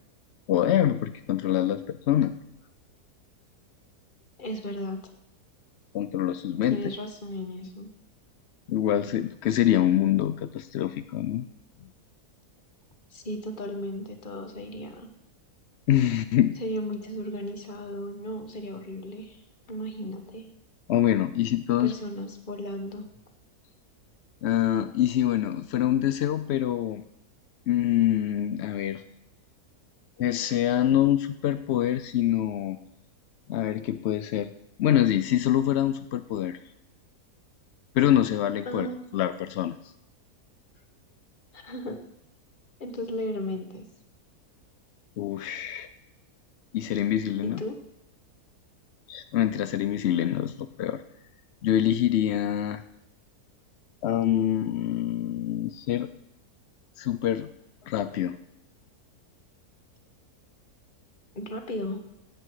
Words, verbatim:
Podemos, porque controlas las personas, Es verdad. controlas sus Tienes mentes. razón en eso. Igual se- que sería un mundo catastrófico, ¿no? Sí, totalmente. Todo sería, sería muy desorganizado. No, sería horrible. Imagínate. O bueno, y si todos, Personas volando. ah, y si bueno, fuera un deseo, pero, mm, a ver, que sea no un superpoder, sino, a ver qué puede ser. Bueno, sí, si solo fuera un superpoder, pero no se vale poder Ah, controlar personas. entonces leer mentes. Uff, y ser invisible, ¿Y ¿no? tú? No, mentira, ser invisible no es lo peor. Yo elegiría am, ser súper rápido. Rápido.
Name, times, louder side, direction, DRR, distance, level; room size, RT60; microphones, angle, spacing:
voice 1, 0.5-2.4 5.9-6.8 8.7-11.5 15.9-16.6 20.9-21.9 24.4-27.0 27.7-29.0 30.2-32.8 33.5-34.5 34.8-36.6 37.9-38.9 39.1-39.8 45.2-45.9 46.7-47.6 49.1-51.0 51.6-52.8 54.0-56.1 57.0-57.5 57.9-58.4, left 11 dB, 75° left, 11 dB, 0.6 m, -25 dB
voice 2, 4.4-5.0 6.6-7.9 13.1-15.1 16.6-19.4 19.7-20.5 21.8-23.1 38.7-39.1 41.5-42.0 42.8-43.8 47.4-47.8 61.3-62.0, equal, 35° left, 6 dB, 1.3 m, -35 dB
17.0 x 7.7 x 4.8 m, 0.85 s
omnidirectional pair, 1.7 m